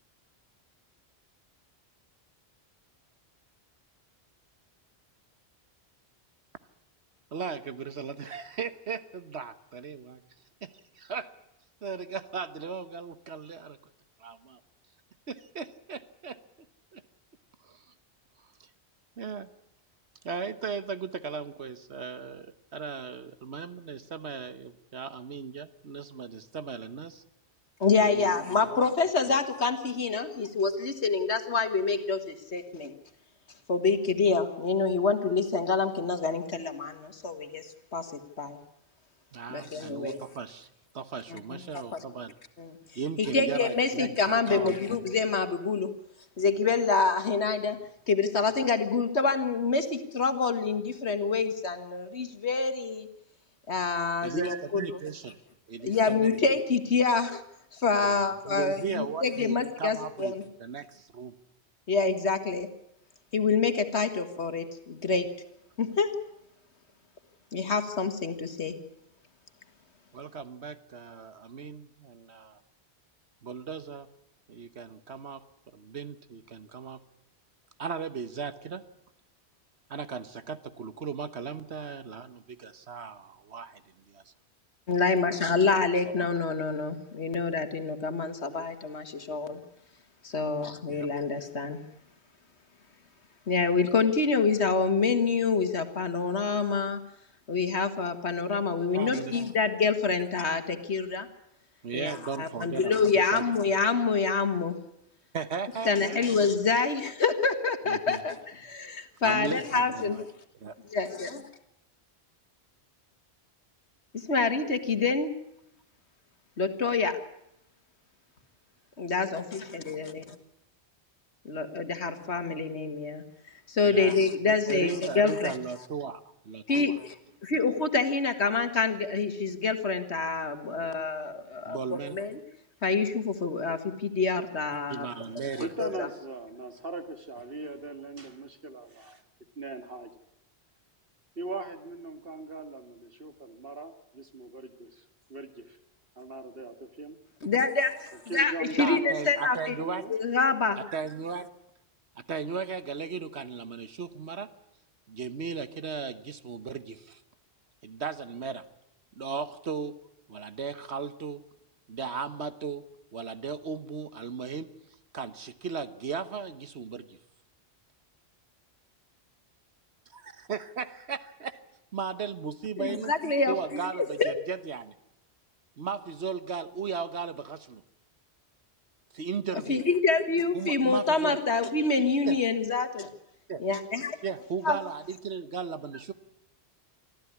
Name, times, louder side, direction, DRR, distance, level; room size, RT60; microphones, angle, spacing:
voice 1, 7.3-10.2 10.6-11.3 11.8-13.8 14.2-14.6 15.3-16.4 16.9-17.0 17.6-17.8 19.2-19.5 20.2-27.2 27.9-28.8 29.2-29.3 39.3-40.7 40.9-42.3 42.9-45.0 54.2-55.4 55.7-56.4 58.0-60.3 60.6-61.3 70.1-72.6 73.4-74.1 74.5-75.4 75.7-77.0 77.8-78.8 79.9-83.8 84.1-84.2 86.1-86.3 90.9-91.1 98.9-99.4 101.8-103.4 105.3-106.4 107.9-108.2 109.2-110.2 110.6-110.8 123.9-124.1 124.5-126.9 131.6-132.2 134.9-135.7 148.8-150.0 150.8-151.5 152.1-154.5 155.1-157.2 157.8-158.6 159.2-159.9 160.3-161.4 161.9-162.8 163.1-164.7 165.1-167.2 170.1-171.6 171.9-173.1 173.5-174.9 175.8-177.8 179.1-179.8 180.5-181.4 182.3-182.4 183.5-183.6 184.2-186.1, right 6 dB, 70° right, 12 dB, 1.4 m, -36 dB
voice 2, 27.8-32.9 33.7-38.6 39.5-40.2 41.3-42.0 42.6-42.8 43.2-45.9 46.4-47.8 48.1-53.1 53.7-54.9 55.8-57.4 57.7-60.4 61.9-62.7 63.3-65.3 65.8-66.1 67.5-68.8 84.9-89.6 90.2-91.8 93.5-97.0 97.5-101.3 101.9-104.8 105.9-110.2 110.9-111.4 114.1-115.3 116.6-117.2 119.0-120.2 121.5-123.2 123.7-125.6 126.7-127.2 127.4-132.4 132.8-135.1 135.4-136.1 147.4-149.8 150.1-150.8 172.8-173.8 174.2-174.3 179.7-183.1 183.6-184.2 184.6-184.8, left 4 dB, 75° left, 9 dB, 2.1 m, -27 dB
voice 3, 135.6-139.2 139.6-140.1 141.4-145.0 145.3-145.8 146.2-147.2 148.3-149.2 149.7-150.1, right 2 dB, 55° right, 7 dB, 2.3 m, -39 dB
24.5 x 14.5 x 9.7 m, 0.81 s
omnidirectional pair, 1.1 m